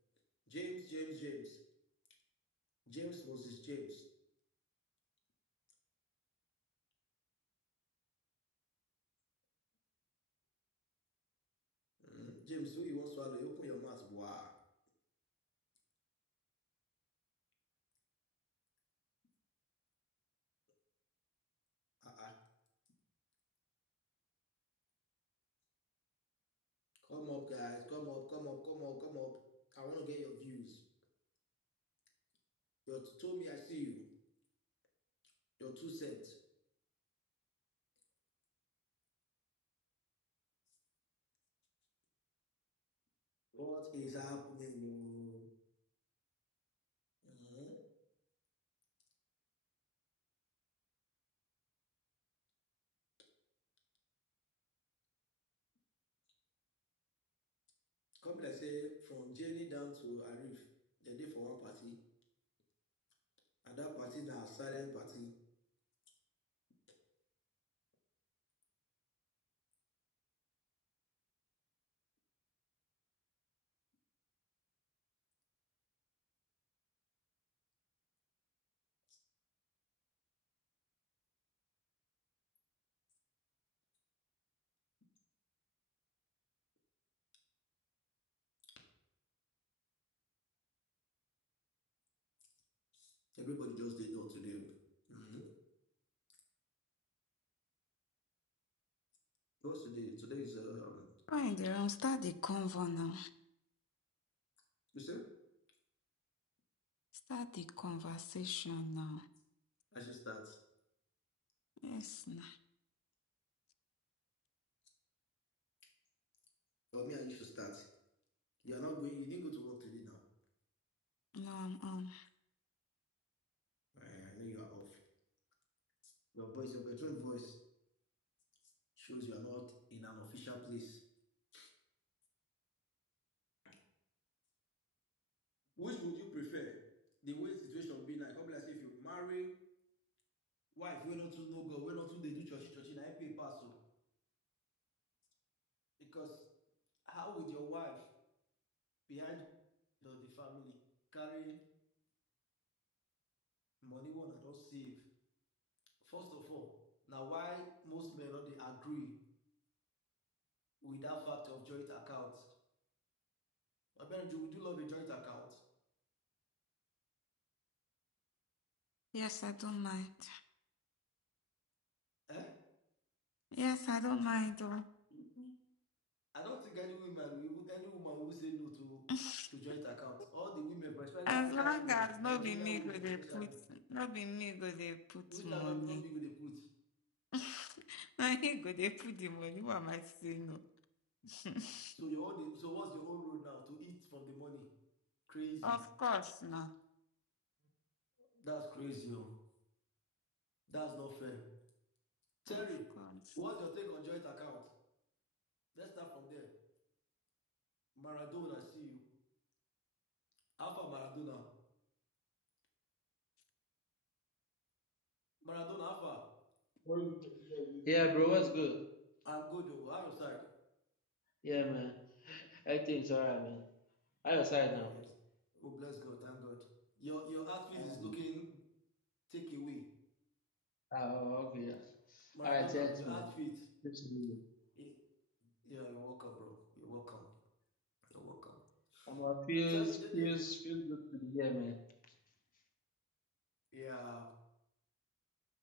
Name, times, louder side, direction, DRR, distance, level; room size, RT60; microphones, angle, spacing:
voice 1, 0.5-1.6 2.9-4.0 12.0-14.5 22.0-22.3 27.1-29.3 29.7-30.8 32.9-34.0 35.6-36.3 43.5-45.5 47.2-47.8 58.2-60.6 61.0-62.0 63.6-65.3 93.0-94.7 95.1-95.5 99.6-101.1 104.9-105.2 109.9-110.6 116.9-117.9 118.6-120.2 123.9-125.0 126.3-127.6 129.0-131.0 131.5-131.7 133.7-133.8 135.8-136.8 137.2-139.5 140.8-143.7 146.0-146.4 147.1-148.1 149.1-149.4 150.0-150.7 151.1-151.6 153.8-154.9 156.1-156.7 157.1-159.1 160.8-162.5 164.0-165.6 172.3-172.5 174.2-174.3 175.1-175.5 176.3-179.0 179.5-183.5 185.3-186.7 192.0-194.7 195.3-195.7 198.3-199.3 200.7-201.4 202.5-202.9 203.4-204.7 205.8-206.5 208.0-209.0 210.6-211.5 215.4-216.2 219.2-220.4 224.7-225.0 225.5-226.7 227.0-228.6 229.3-229.9 232.3-233.7 234.8-235.0 235.6-237.3 238.1-238.6 238.9-239.2 239.7-240.3 243.7-244.3, equal, 55° left, 2 dB, 1.9 m, -46 dB
voice 2, 101.3-103.3 107.3-109.3 111.8-112.6 121.3-122.3 169.1-170.4 173.5-174.8 179.1-179.5 181.3-186.0 187.3-190.6 191.2-191.9 195.6-196.7 203.0-203.2, left 5 dB, 75° left, 14 dB, 0.6 m, -39 dB
voice 3, 216.9-218.8 221.4-221.9 222.2-223.6 224.2-224.9 227.7-228.1 230.9-231.8 232.1-233.2 233.8-234.4 239.1-241.8, left 2 dB, 40° left, 5 dB, 1.3 m, -36 dB
8.9 x 5.1 x 6.9 m, 0.79 s
head